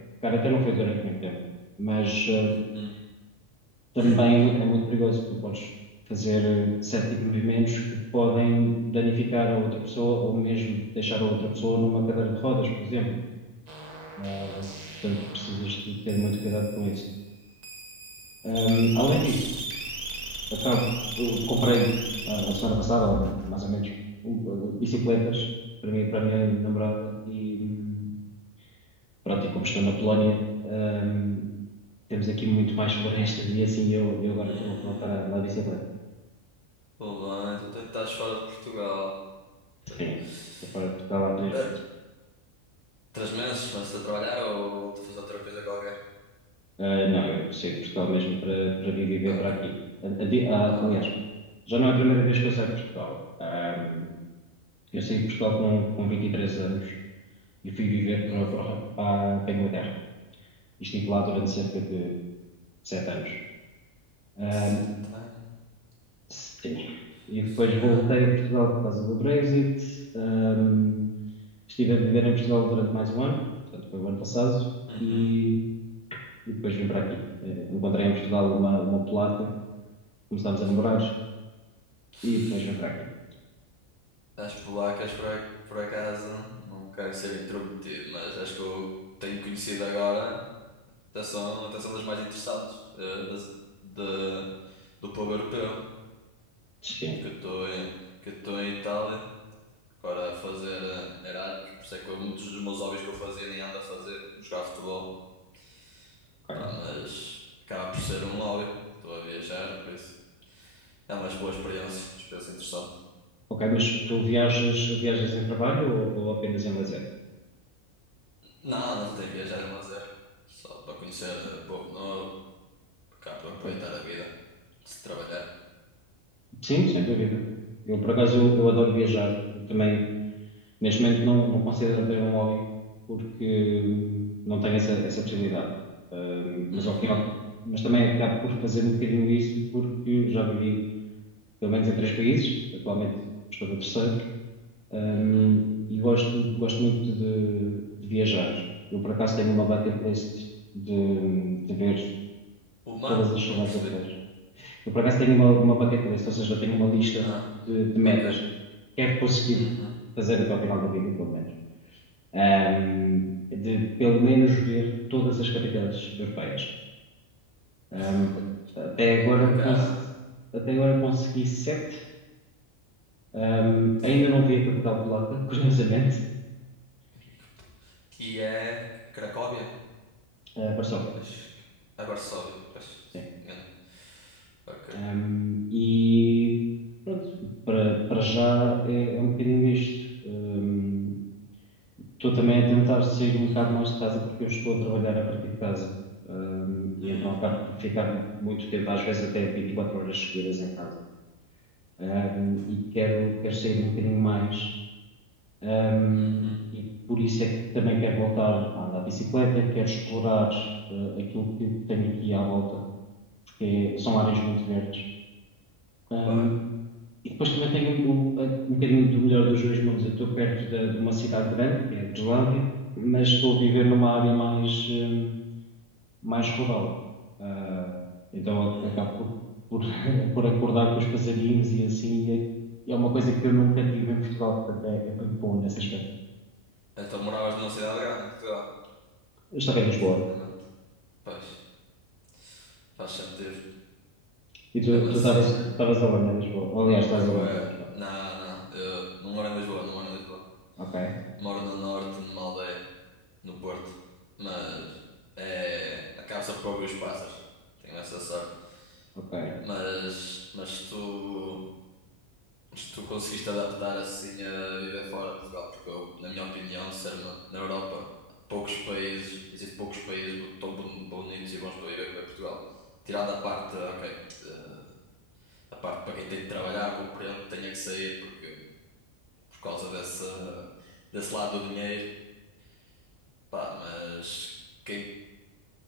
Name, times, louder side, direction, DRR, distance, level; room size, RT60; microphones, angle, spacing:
voice 1, 0.2-1.4 1.8-2.6 3.9-5.7 6.1-13.2 14.2-14.7 15.0-17.0 18.4-19.5 20.5-20.8 21.2-21.9 22.3-23.9 24.2-25.5 25.8-28.1 29.2-31.4 32.1-35.8 40.0-40.2 40.7-41.5 46.8-49.7 50.0-51.1 51.7-54.1 54.9-56.9 57.6-59.9 60.8-62.1 62.8-63.4 64.4-64.8 66.3-67.0 67.3-71.0 71.8-73.4 73.7-74.7 75.0-75.6 76.5-79.5 80.3-81.1 82.2-82.9 96.8-97.2 106.5-106.7 113.6-117.0 123.6-123.7 126.6-127.4 127.9-129.4 129.7-130.0 130.8-132.6 133.1-135.7 136.1-137.2 137.6-140.8 141.6-142.5 142.8-143.1 143.6-144.1 144.9-145.6 145.9-148.6 148.9-150.4 150.7-152.1 153.1-154.0 154.6-157.3 157.7-158.4 159.0-159.6 160.2-161.4 162.3-163.2 163.5-166.7 167.9-168.3 168.8-169.8 170.5-172.0 173.3-176.2 180.6-181.1 183.1-183.2 184.9-186.5 187.1-187.2 187.7-191.1 192.2-195.3 195.6-195.9 196.2-197.5 197.8-200.9 202.0-204.7 205.6-206.5 206.7-206.8 207.1-212.8 213.6-215.0 216.1-216.5 217.2-222.7 223.0-225.3 226.2-226.9 227.4-228.0 228.3-229.3 229.7-232.4 232.9-236.0 239.5-240.2 244.7-245.5 245.8-247.7 250.8-251.1 259.3-259.5, right 1 dB, 5° left, -2 dB, 1.4 m, -25 dB
voice 2, 2.5-2.9 4.0-4.2 19.1-19.6 34.4-35.2 37.0-39.1 39.9-40.8 41.5-41.6 43.1-46.0 49.3-49.4 50.7-51.1 58.3-58.4 64.5-65.4 67.1-68.1 74.9-75.3 80.6-80.7 82.1-82.8 84.4-85.4 85.7-88.9 89.2-90.4 91.1-93.5 93.8-95.8 97.2-99.2 100.0-105.0 105.5-106.2 106.5-107.4 107.7-108.7 109.0-110.1 110.5-112.9 118.4-120.1 120.5-122.3 123.2-124.3 124.8-125.4 136.7-137.2 145.1-145.5 152.9-153.9 157.2-157.4 158.0-158.3 159.5-159.9 168.0-168.4 169.4-169.9 177.1-177.5 177.8-178.8 179.1-179.7 181.2-181.5 182.0-185.0 193.4-193.8 197.0-197.6 202.6-202.7 206.1-206.6 216.2-216.5 228.7-229.2 237.0-238.7 240.3-240.5 241.2-241.6 242.3-243.6 244.9-245.6 247.1-247.6 247.9-250.4 250.8-251.1 251.4-252.8 253.4-254.0 254.4-255.0 255.3-257.4 257.8-259.0 259.6-261.6 262.7-268.0 268.5-272.6 273.0-274.8 275.5-278.6 279.6-282.1 282.6-282.7 283.5-284.5 284.9-285.1, left 2 dB, 35° left, -4 dB, 1.0 m, -35 dB
sound 1, 13.7-15.8 16.1-17.1 17.6-23.5, right 2 dB, 35° right, 1.0 m, -37 dB
6.6 x 5.5 x 7.1 m, 1.1 s
omnidirectional pair, 1.4 m